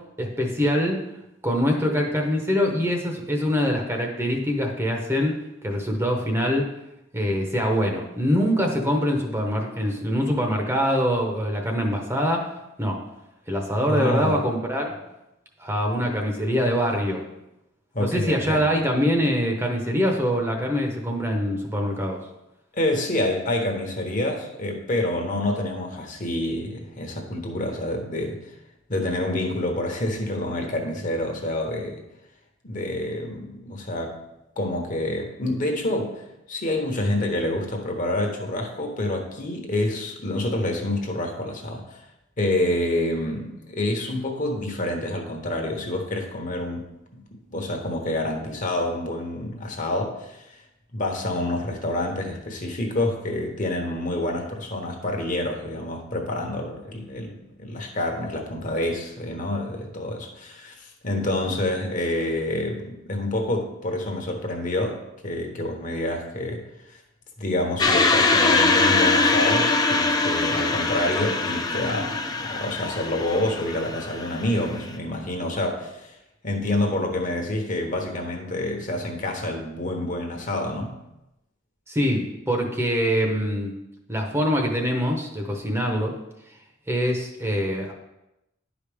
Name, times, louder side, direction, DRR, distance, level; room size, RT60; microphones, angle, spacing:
voice 1, 0.2-1.0 1.4-6.7 7.1-12.5 12.8-13.0 13.5-15.0 15.6-17.2 18.0-22.2 81.9-83.7 84.1-86.1 86.9-87.9, equal, 15° right, 1 dB, 0.9 m, -24 dB
voice 2, 13.8-14.4 17.9-18.6 22.7-28.4 28.9-32.0 32.6-34.2 34.6-36.2 36.5-42.0 42.4-47.2 47.5-50.6 50.9-57.3 57.6-66.6 66.9-67.0 67.4-76.1 76.4-81.0, left 1 dB, 45° left, 2 dB, 1.2 m, -27 dB
sound 1, 67.8-74.9, left 3 dB, 20° left, 0.6 m, -22 dB
10.5 x 5.0 x 3.5 m, 0.90 s
head